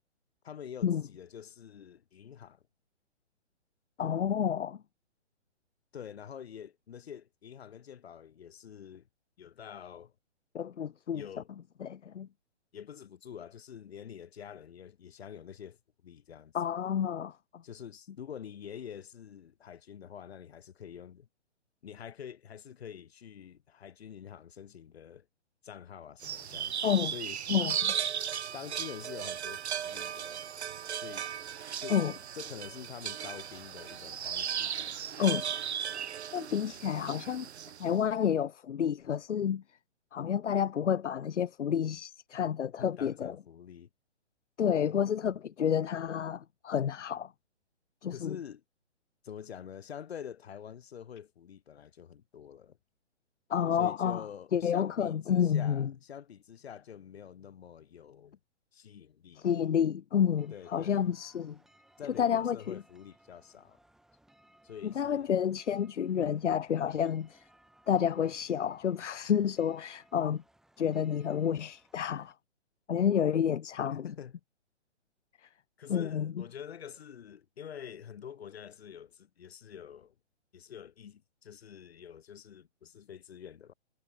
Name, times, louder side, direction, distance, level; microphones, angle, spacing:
voice 1, 0.4-2.6 5.9-9.1 9.4-10.1 11.1-11.5 12.7-15.8 16.0-16.5 17.6-21.3 21.8-25.2 25.6-27.4 28.5-30.6 31.0-31.3 31.8-32.0 32.3-35.3 42.8-43.9 48.1-48.6 49.2-52.8 53.7-58.4 58.7-59.5 60.5-61.1 62.0-63.8 64.6-65.3 73.9-74.4 75.8-80.1 80.5-83.7, left 8 dB, 60° left, 6.2 m, -46 dB
voice 2, 4.0-4.8 10.5-11.2 11.8-12.3 16.5-17.6 26.8-27.1 27.5-27.9 31.9-32.1 35.2-35.4 36.3-37.5 37.8-39.6 40.1-43.4 44.6-47.3 48.0-48.4 53.5-54.2 54.5-55.9 59.4-61.6 62.2-62.8 64.8-67.4 67.9-70.4 70.8-72.3 72.9-74.0 75.4-75.5 75.9-76.4, left 8 dB, 80° left, 1.0 m, -30 dB
sound 1, 26.2-37.9, right 9 dB, 65° right, 1.3 m, -36 dB
sound 2, 60.4-72.3, right 1 dB, ahead, 1.8 m, -65 dB
hypercardioid pair, 150°, 35 cm